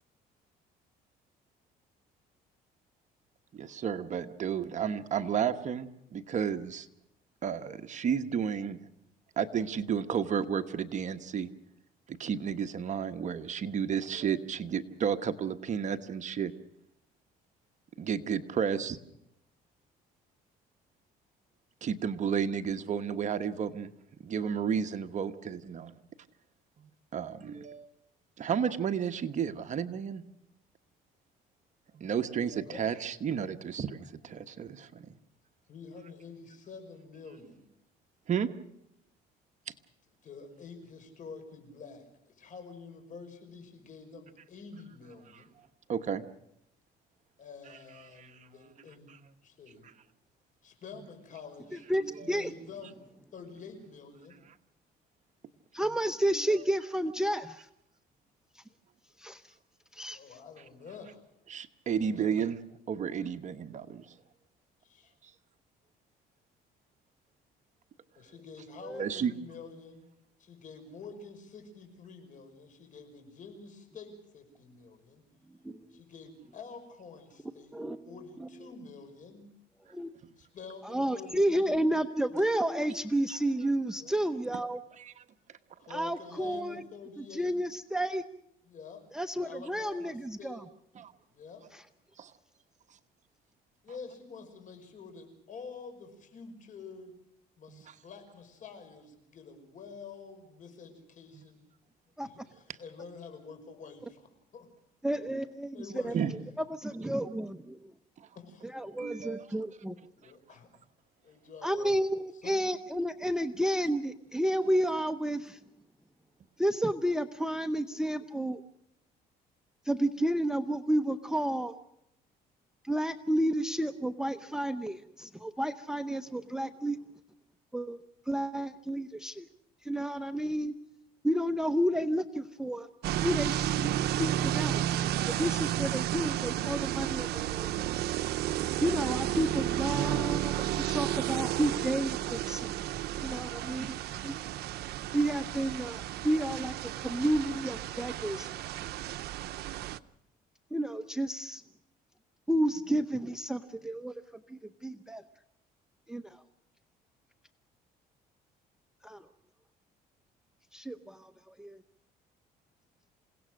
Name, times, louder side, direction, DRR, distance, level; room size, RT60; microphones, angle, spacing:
voice 1, 3.5-6.9 7.4-8.8 9.4-11.5 12.1-16.5 18.0-19.0 21.8-23.9 24.2-25.9 26.8-27.9 28.4-30.2 31.9-35.1 38.3-38.5 45.9-46.2 48.1-48.3 52.1-52.3 56.5-56.6 61.5-62.6 62.9-64.1 65.2-65.3 69.0-69.3 83.3-83.4 85.0-85.2 91.0-91.1 92.2-92.3 97.7-97.8 101.3-101.4 106.1-106.3 108.2-108.3 109.0-109.5 110.2-110.3, right 7 dB, 45° right, 9 dB, 1.2 m, -32 dB
voice 2, 35.7-37.7 40.2-45.5 47.4-49.2 49.4-49.9 50.6-51.9 52.2-53.0 53.3-54.4 60.1-61.2 61.8-62.5 64.8-65.1 68.2-70.1 70.4-75.2 75.9-77.8 78.0-79.5 80.4-81.8 84.0-84.2 85.8-87.6 88.6-89.0 89.4-90.6 91.3-91.6 93.8-97.1 97.6-101.7 102.2-104.7 105.7-106.3 108.3-108.7 110.2-110.7 111.2-112.0 112.3-112.6, left 5 dB, 50° left, 7 dB, 5.7 m, -48 dB
voice 3, 51.9-52.5 55.7-57.7 58.5-58.6 59.2-59.5 59.9-60.2 68.8-69.0 75.6-75.9 77.7-78.0 79.9-80.1 80.8-84.8 85.9-86.8 87.3-88.2 89.1-90.6 102.2-102.3 105.0-106.1 106.6-107.8 108.7-110.0 111.6-115.6 116.6-118.6 119.8-121.7 122.8-127.0 127.7-128.0 128.3-129.5 129.8-130.7 131.2-132.9 133.2-134.8 135.3-137.7 138.8-142.7 143.2-144.0 144.2-144.3 145.1-148.9 150.7-151.6 152.5-154.1 154.5-155.2 156.1-156.4 159.0-159.3 160.7-161.8, right 1 dB, 5° right, 10 dB, 0.8 m, -31 dB
sound 1, 133.0-150.0, right 13 dB, 70° right, 0.7 m, -32 dB
28.0 x 17.5 x 6.4 m, 0.82 s
cardioid pair, 110°, 17 cm